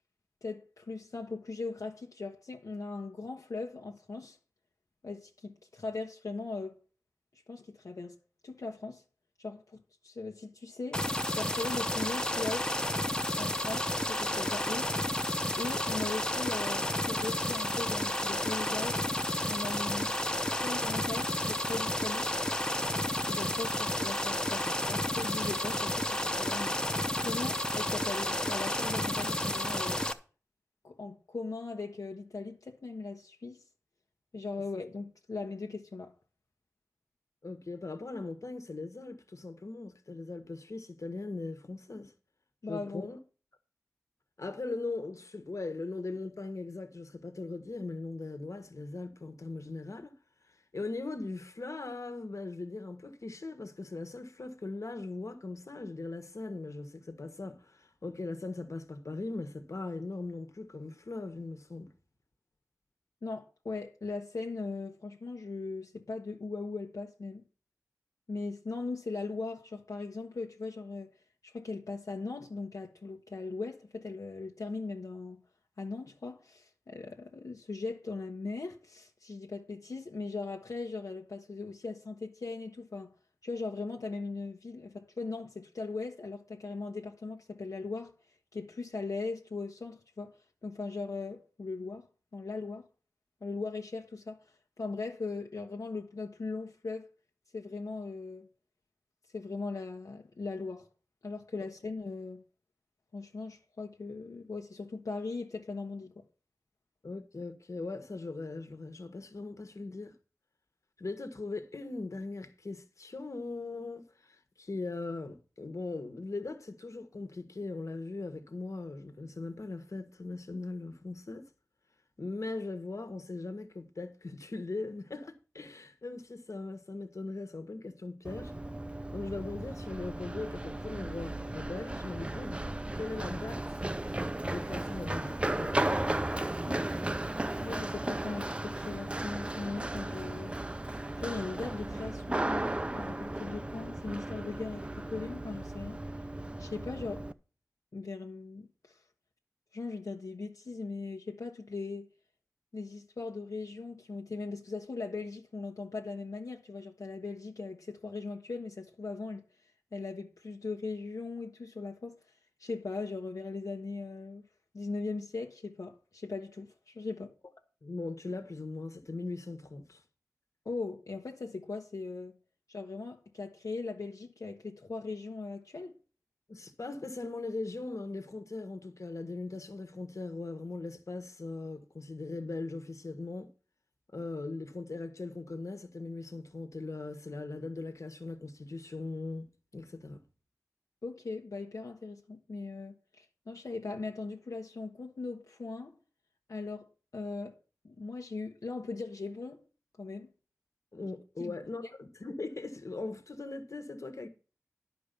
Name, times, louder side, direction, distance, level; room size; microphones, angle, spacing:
voice 1, 0.4-4.4 5.0-6.8 7.5-8.2 8.4-9.0 9.4-12.7 13.4-14.9 15.6-19.0 19.5-20.1 20.5-22.3 23.2-30.0 30.8-33.6 34.3-36.1 42.6-43.1 63.2-67.4 68.3-71.1 71.4-75.4 75.8-83.1 83.4-88.1 88.5-90.3 90.6-92.1 92.3-92.9 93.4-97.1 97.5-98.5 99.3-100.9 101.2-102.4 103.1-106.2 136.7-136.9 137.6-140.5 141.2-146.0 146.6-147.3 147.9-149.0 149.7-152.1 152.7-159.4 159.9-162.2 162.6-164.4 164.7-167.3 170.6-172.4 172.7-175.9 191.0-196.0 196.5-196.9 197.1-197.6 197.8-199.6 200.0-200.3 201.4-201.5, left 3 dB, 85° left, 1.2 m, -39 dB
fast foward, 10.9-30.1, left 1 dB, 15° left, 0.9 m, -31 dB
voice 2, 37.4-42.1 42.7-43.2 44.4-50.1 50.7-61.9 107.0-110.1 111.0-121.4 122.2-128.5 129.1-132.6 132.9-133.6 134.4-135.9 167.8-170.0 176.5-183.5 184.1-189.5 189.7-190.2 200.9-204.3, left 3 dB, 70° left, 1.5 m, -39 dB
Run, 128.2-147.3, right 1 dB, 20° right, 0.5 m, -35 dB
11.5 x 5.1 x 6.8 m
wide cardioid pair, 75°, 6 cm